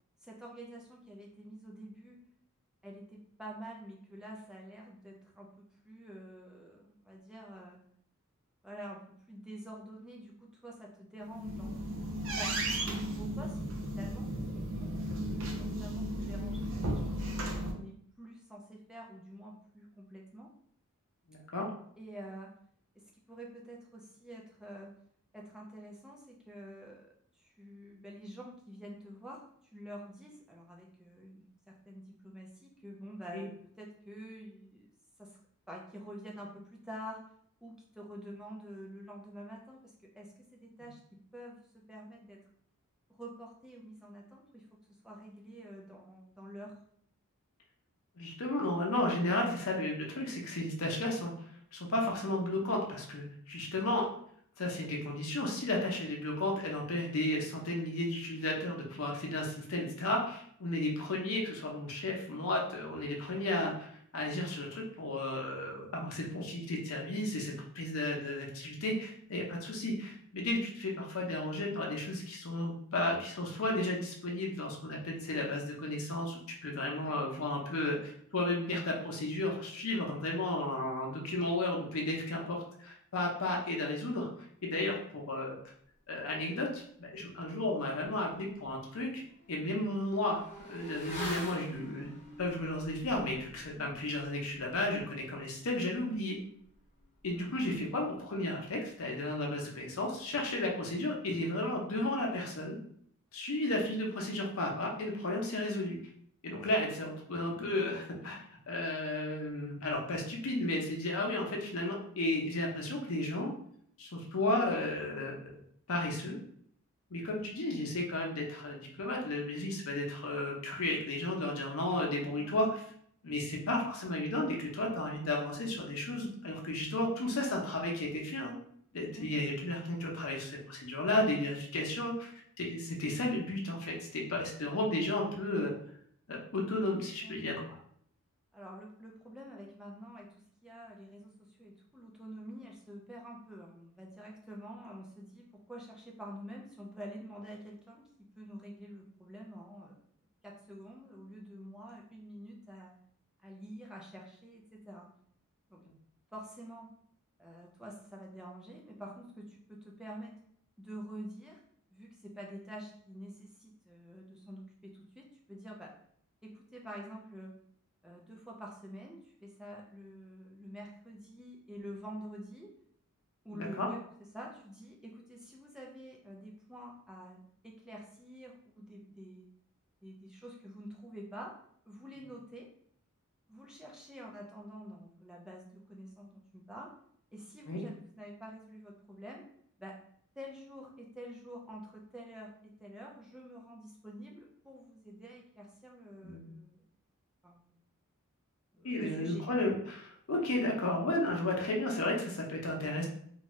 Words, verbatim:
Cette organisation qui avait été mise au début, elle était pas mal, mais que là, ça a l'air d'être un peu plus, euh, on va dire, euh, voilà, un peu plus désordonné. Du coup, toi, ça te dérange dans le nouveau poste, finalement. Finalement, ça te dérange qu'on n'est plus censé faire, ou du moins plus complètement. D'accord. Et, euh, et ce qui pourrait peut-être aussi être, euh, être intéressant, c'est que tu, ben, les gens qui viennent te voir, tu leur dises, alors avec euh, une certaine diplomatie, que bon, bah, Oui. peut-être que ça serait, enfin, qu'ils reviennent un peu plus tard ou qu'ils te redemandent euh, le lendemain matin. Parce que est-ce que c'est des tâches qui peuvent se permettre d'être reportées ou mises en attente, ou il faut que ce soit réglé euh, dans, dans l'heure? Justement, normalement, en général, c'est ça le, le truc, c'est que ces tâches-là sont, sont pas forcément bloquantes parce que justement, ça c'est des conditions. Si la tâche elle est bloquante, elle empêche des centaines de milliers d'utilisateurs de pouvoir accéder à un système, et cetera. On est les premiers, que ce soit mon chef, moi, te- on est les premiers à, à agir sur le truc pour euh, avoir cette continuité de service et cette reprise de- de- d'activité. Il n'y a pas de souci. Mais dès que tu te fais parfois déranger par des choses qui sont pas, qui sont soit déjà disponibles dans ce qu'on appelle c'est la base de connaissances, où tu peux vraiment euh, voir un peu euh, toi-même lire ta procédure, suivre vraiment un document Word ou P D F, qu'importe, pas à pas et de résoudre. Et d'ailleurs, pour euh, euh, anecdote, bah, je- un jour on m'a vraiment appelé pour un truc, et même moi, euh, évidemment, je, pas que je me lance des fleurs, mais vu que ça fait plusieurs années que je suis là-bas, je connais comme les systèmes, j'avais oublié. Et du coup, j'ai fait quoi? Mon premier réflexe, c'était aller dans la base de connaissances, chercher la procédure, et j'ai vraiment devant la personne, suivi la fiche de procédure pas à pas, et le problème s'est résolu. Et donc là, elle s'est retrouvée un peu, euh, alors pas stupide, mais elle s'est dit, ah oui, en fait, finalement, et j'ai l'impression que les gens sont soit euh, paresseux, mais comme tu dis, j'essaie quand même d'être euh, diplomate. La Belgique, c'est pas d'être euh, cru avec les gens, de leur dire non, euh, débrouille-toi. Mais c'est pas forcément évident dès que toi, tu as envie d'avancer sur des choses, alors que justement, tout ça, c'est un travail qui a été fait. Hein. Il y a il y a plusieurs personnes qui ont travaillé sur cette procédure-là, des vérifications. C'est- C'était ça le but, en fait. C'était pas, c'était de rendre des gens un peu euh, euh, autonomes, si je peux dire. Quoi. Alors, le, le problème avec maintenant, avec tout ce qu'il y a, les réseaux sociaux et tout, l'autonomie, elle se perd un peu. On va directement, on se dit pourquoi chercher par nous-mêmes si on peut aller demander à quelqu'un qui peut nous régler le problème en euh, quatre secondes au lieu de moi, une minute à, à lire, à chercher, et cetera. Donc, forcément, euh, toi, ça, ça va te déranger, mais par contre, ce que tu peux te permettre de redire, vu que c'est pas des tâches qui nécessitent euh, de s'en occuper tout de suite, tu peux dire, bah, écoutez, par exemple, euh, deux fois par semaine, tu fais ça le, le mercredi et le vendredi, ou le, ouais, D'accord? c'est ça, tu dis, écoutez, si vous avez euh, des points à éclaircir ou des, des, des- des choses que vous ne trouvez pas, vous les notez, vous le cherchez en attendant dans la base de connaissances dont tu me parles, et si vous, Oui. vous n'avez pas résolu votre problème, bah, tel jour et tel jour, entre telle heure et telle heure, je me rends disponible pour vous aider à éclaircir le, le- enfin, Oui, le le, le sujet. problème. Ok, d'accord. Ouais, non, je vois très bien. C'est vrai que ça, ça peut être intéressant.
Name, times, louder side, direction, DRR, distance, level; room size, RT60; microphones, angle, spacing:
voice 1, 0.2-2.2 2.8-7.8 8.6-9.0 9.3-11.8 12.4-13.6 13.9-17.2 17.7-20.5 22.0-22.5 23.0-24.9 25.3-29.4 29.7-34.9 35.2-35.4 35.7-37.3 37.6-41.0 41.3-42.4 43.2-44.7 45.0-46.8 77.0-77.4 93.8-93.9 97.3-97.6 106.5-106.8 122.4-122.6 129.1-129.4 137.2-137.5 138.5-148.1 148.4-150.0 150.4-152.9 153.4-155.1 155.7-155.8 156.3-157.0 157.4-160.3 160.8-161.6 161.9-166.0 166.4-167.5 168.0-172.7 173.4-174.0 174.3-179.5 180.0-181.6 181.9-182.7 183.5-186.9 187.3-189.5 189.8-190.0 190.4-196.8 197.4-197.8 198.7-199.5, equal, 5° right, -3 dB, 0.4 m, -48 dB
sound 1, 11.2-17.7, right 1 dB, 65° right, 0.6 m, -35 dB
voice 2, 21.3-21.7 33.3-33.4 48.2-51.3 51.7-54.1 54.6-63.9 64.1-84.3 84.6-85.6 86.1-89.2 89.5-92.1 92.4-96.4 97.2-102.8 103.3-106.0 106.4-113.5 114.0-115.4 115.9-116.4 117.1-122.8 123.2-128.5 128.9-135.8 136.3-137.5 173.5-173.9 187.7-187.8 196.2-196.5 198.8-203.1, left 1 dB, 75° left, 0 dB, 0.7 m, -33 dB
Motorcycle / Accelerating revving vroom, 88.5-98.5 98.8-98.9, left 1 dB, 30° left, 0.7 m, -48 dB
2.6 x 2.3 x 3.1 m, 0.64 s
head